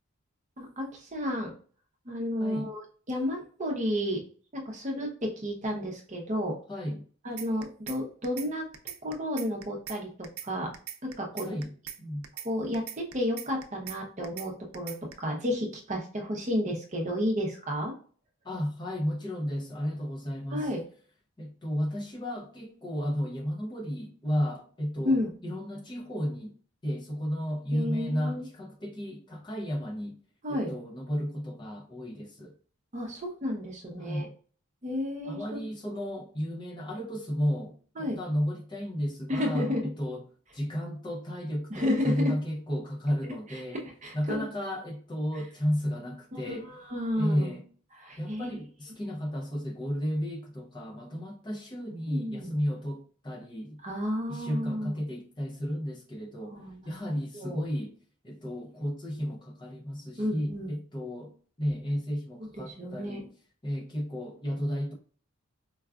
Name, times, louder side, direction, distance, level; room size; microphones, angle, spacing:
voice 1, 0.6-1.5 2.1-2.8 3.1-4.2 4.5-6.6 7.2-8.7 9.0-10.7 11.0-11.5 12.4-17.9 20.5-20.8 25.0-25.3 27.7-28.4 30.4-30.7 32.9-34.3 34.8-35.4 38.0-38.2 39.3-39.8 41.7-42.4 43.7-44.4 46.3-47.5 48.0-48.6 52.1-52.5 53.8-55.0 56.5-57.0 57.3-57.6 60.2-60.7 62.4-63.2, left 1 dB, 35° right, 0.7 m, -32 dB
voice 2, 2.4-2.7 6.7-7.0 11.4-11.7 12.0-12.3 18.4-20.7 21.4-26.6 26.8-30.2 30.5-32.6 34.0-34.3 35.2-40.2 40.5-43.8 44.1-46.7 47.2-47.7 48.2-53.8 54.3-58.0 58.2-63.3 63.6-64.9, equal, 20° left, 0.6 m, -33 dB
sound 1, 7.4-8.0 8.2-8.5 8.7-10.0 10.2-10.5 10.7-12.0 12.2-12.5 12.7-14.0 14.2-14.5 14.7-15.1, right 9 dB, 85° right, 0.5 m, -40 dB
4.6 x 2.3 x 2.3 m
head